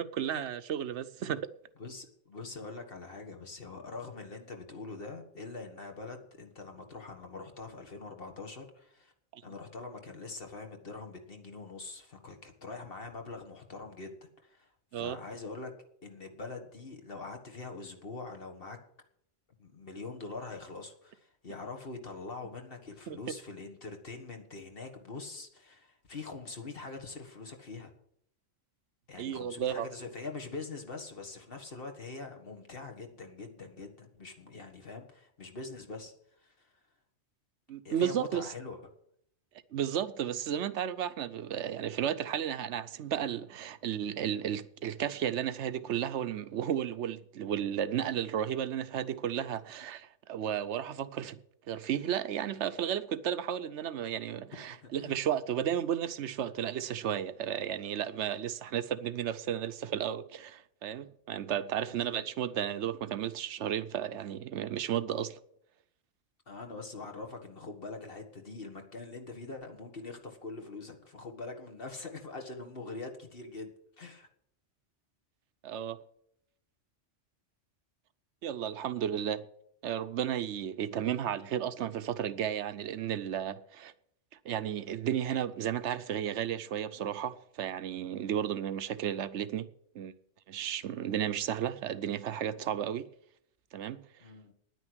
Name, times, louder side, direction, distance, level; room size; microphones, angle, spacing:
voice 1, 0.0-1.5 9.3-9.4 14.9-15.2 23.1-23.2 29.2-29.9 37.7-38.5 39.7-51.4 51.7-65.4 75.6-76.0 78.4-79.4 79.8-83.9 84.4-89.7 89.9-90.1 90.5-93.1 93.7-94.0, right 9 dB, 75° right, 1.0 m, -33 dB
voice 2, 1.8-9.1 9.4-15.7 16.0-18.8 19.6-27.9 29.1-36.1 36.4-36.7 37.8-38.8 54.7-55.2 61.9-62.3 66.5-73.7 74.0-74.3 94.2-94.5, left 3 dB, 50° left, 1.8 m, -44 dB
10.0 x 9.4 x 7.9 m
omnidirectional pair, 1.2 m